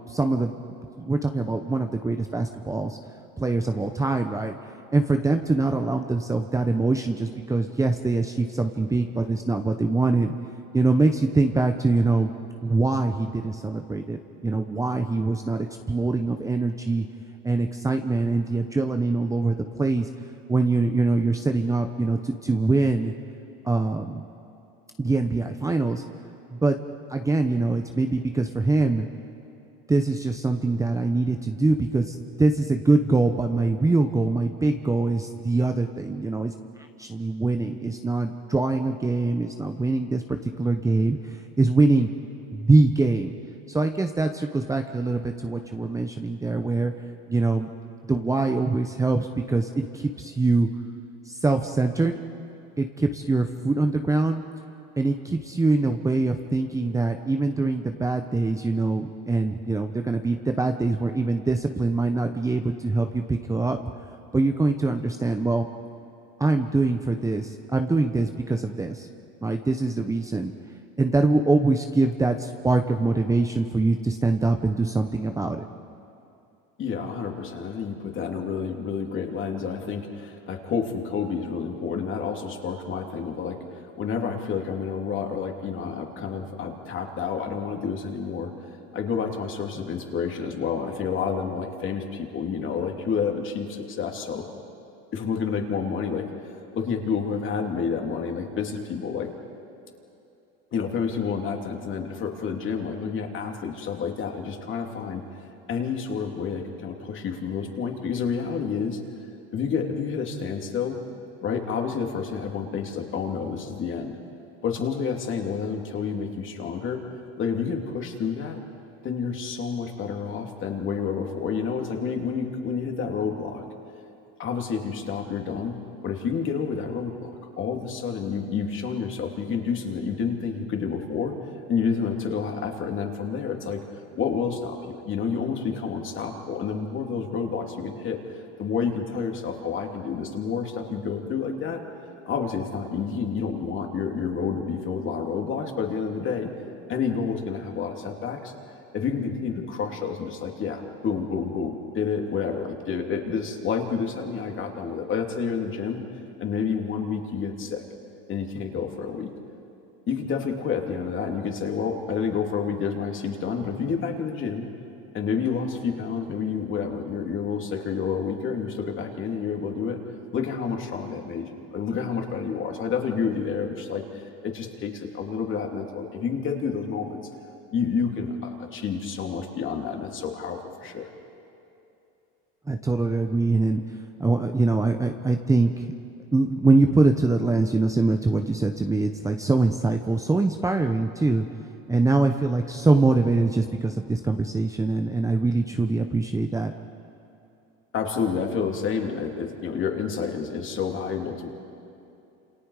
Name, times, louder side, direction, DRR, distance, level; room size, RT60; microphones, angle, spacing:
voice 1, 0.1-0.5 1.0-3.0 3.4-4.6 4.9-10.3 10.7-12.3 12.6-17.1 17.4-20.1 20.5-23.1 23.6-24.2 25.0-26.0 26.5-26.8 27.1-29.1 29.9-36.5 37.0-42.1 42.5-43.3 43.7-46.9 47.3-47.7 48.1-50.7 51.3-52.2 52.8-54.4 55.0-63.8 64.3-65.7 66.4-69.1 69.4-70.5 71.0-75.6 182.7-183.8 184.2-185.9 186.3-191.5 191.9-196.7, right 3 dB, 10° right, 6 dB, 0.9 m, -23 dB
voice 2, 76.8-83.6 84.0-88.5 88.9-94.5 95.1-96.2 96.7-99.3 100.7-105.2 105.7-109.0 109.5-110.9 111.4-114.2 114.6-117.0 117.4-118.6 119.0-123.6 124.4-125.8 126.0-131.4 131.7-133.8 134.1-138.2 138.6-141.8 142.3-146.5 146.9-148.5 148.9-156.0 156.4-157.8 158.3-159.3 160.1-164.7 165.1-170.0 170.3-177.2 177.7-181.1 197.9-201.5, left 6 dB, 40° left, 2 dB, 2.9 m, -29 dB
29.5 x 27.5 x 4.9 m, 2.7 s
supercardioid pair, 115°, 30 cm